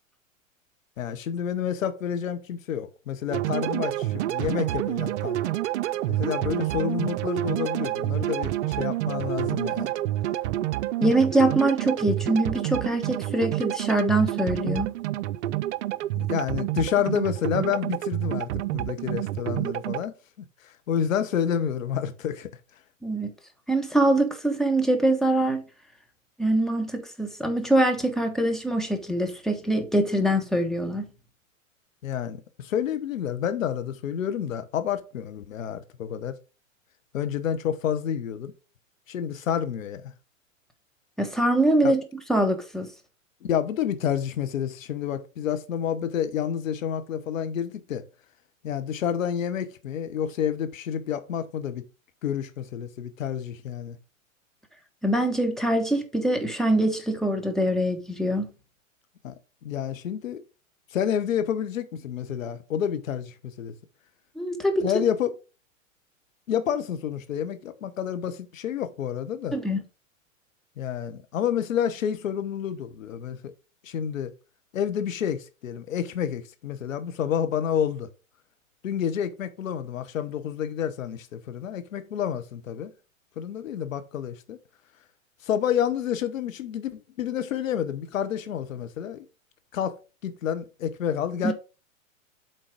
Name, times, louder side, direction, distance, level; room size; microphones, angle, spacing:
voice 1, 1.0-5.4 6.1-9.9 16.1-20.1 20.6-22.5 32.0-36.3 37.1-38.5 39.1-40.0 41.8-41.9 43.4-48.0 48.6-51.8 52.2-54.0 59.2-59.3 59.6-60.4 60.9-63.7 64.8-65.3 66.5-69.6 70.8-73.5 73.8-74.3 74.7-78.1 78.8-82.9 83.4-84.6 85.4-89.3 89.7-90.0 90.2-91.5, left 9 dB, 75° left, 1.1 m, -29 dB
sound 1, 3.3-20.0, right 14 dB, 60° right, 0.5 m, -28 dB
voice 2, 11.0-14.9 23.0-23.3 23.7-25.7 26.4-31.0 41.2-42.0 42.3-42.9 55.0-58.5 64.4-65.0 69.5-69.8 91.4-91.5, right 1 dB, ahead, 1.1 m, -23 dB
7.6 x 4.0 x 5.0 m
hypercardioid pair, 115°, 40 cm